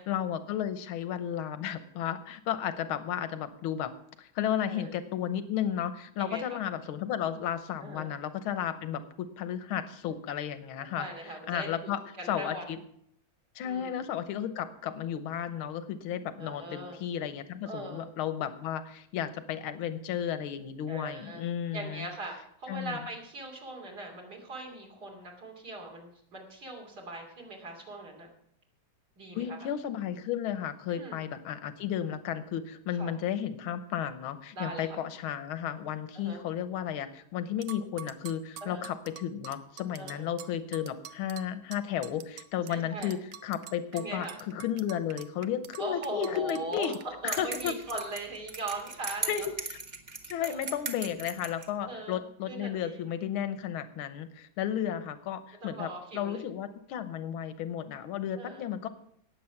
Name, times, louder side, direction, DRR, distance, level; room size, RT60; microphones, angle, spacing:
voice 1, 0.0-3.9 4.2-12.0 12.3-12.8 13.6-22.1 22.7-23.0 29.4-46.9 47.2-47.7 49.3-49.4 49.7-49.8 50.3-58.9, left 9 dB, 85° left, 11 dB, 1.7 m, -33 dB
voice 2, 6.2-6.6 7.8-8.1 11.0-11.9 12.2-12.8 13.6-14.0 16.4-17.0 17.7-18.1 20.9-21.4 21.7-28.3 29.2-29.6 30.9-31.2 33.0-33.1 34.5-35.0 36.1-36.4 38.6-38.8 40.0-40.3 42.7-43.1 43.9-44.3 45.8-49.5 50.3-50.8 51.8-52.2 52.5-53.0 55.6-56.4 58.4-58.6, right 2 dB, 50° right, 0 dB, 3.4 m, -40 dB
sound 1, 37.6-42.8 43.0-47.0 47.3-47.5, right 9 dB, 75° right, 1.4 m, -46 dB
sound 2, 47.3-51.7, right 2 dB, 25° right, 1.2 m, -37 dB
18.5 x 7.6 x 5.8 m, 0.71 s
omnidirectional pair, 2.2 m